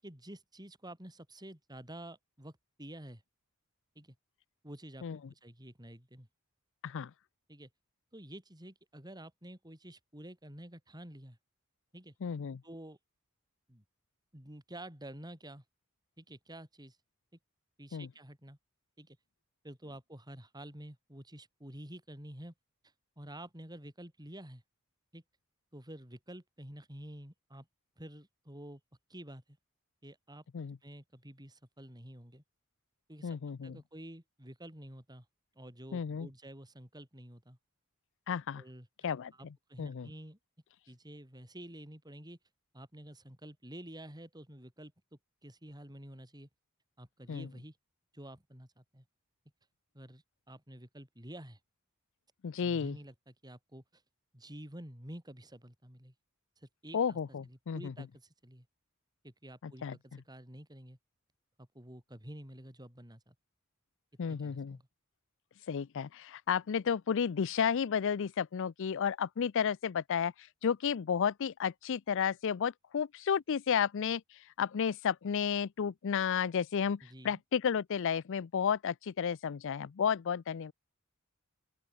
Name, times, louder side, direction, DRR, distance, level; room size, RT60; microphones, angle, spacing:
voice 1, 0.0-3.2 4.0-4.2 4.6-6.3 7.5-7.7 8.1-11.4 11.9-12.1 12.6-13.0 13.7-13.8 14.3-15.6 16.2-17.0 17.8-18.6 19.0-19.2 19.6-22.5 23.2-24.6 25.1-25.2 25.7-27.7 28.0-28.8 29.1-29.6 30.0-30.4 30.8-32.4 33.1-33.4 33.6-35.3 35.6-37.6 38.6-38.9 39.3-40.4 40.9-42.4 42.7-46.5 47.0-47.8 48.1-49.0 49.9-51.6 52.6-54.0 54.3-56.1 56.6-57.2 57.5-58.7 59.2-61.0 61.6-63.3 64.3-64.9 77.0-77.4, right 1 dB, 20° right, 7.2 m, -49 dB
voice 2, 12.2-12.6 17.9-18.1 30.5-30.8 33.2-33.8 35.9-36.3 38.3-38.6 39.0-39.3 39.8-40.1 47.3-47.5 52.4-52.9 56.9-57.9 59.8-60.0 64.2-64.8 65.7-70.3 70.6-74.2 74.6-77.0 77.2-80.7, left 7 dB, 60° left, 0.4 m, -32 dB
open air
head